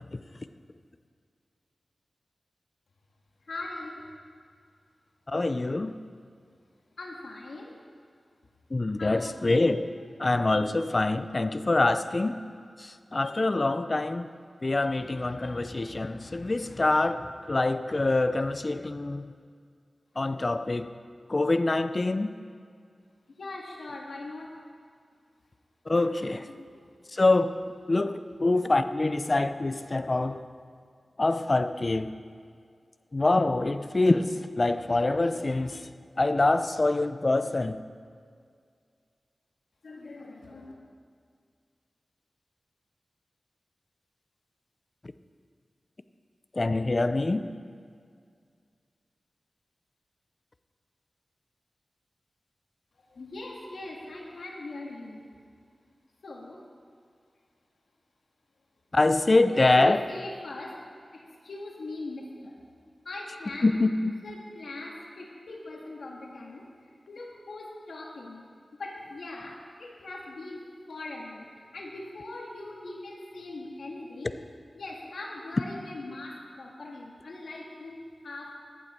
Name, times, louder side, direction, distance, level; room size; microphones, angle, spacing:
voice 1, 3.5-4.0 7.0-7.7 9.0-9.5 13.5-13.7 17.1-17.5 23.3-24.5 26.5-26.9 39.8-40.7 53.1-55.3 56.2-56.6 59.3-60.8 61.1-62.6 63.1-63.7 64.2-66.7 67.1-68.4 68.7-74.3 74.7-78.5, left 2 dB, 85° left, 1.9 m, -41 dB
voice 2, 5.3-6.0 8.7-9.9 10.2-12.4 12.8-14.3 14.6-19.3 20.2-20.9 21.3-22.3 25.9-26.5 27.1-27.6 27.9-30.4 31.2-32.1 33.1-35.9 36.2-37.8 46.5-47.5 58.9-60.0 63.6-63.9, left 2 dB, 40° left, 0.6 m, -25 dB
14.5 x 11.5 x 4.5 m
wide cardioid pair, 65°, 0 cm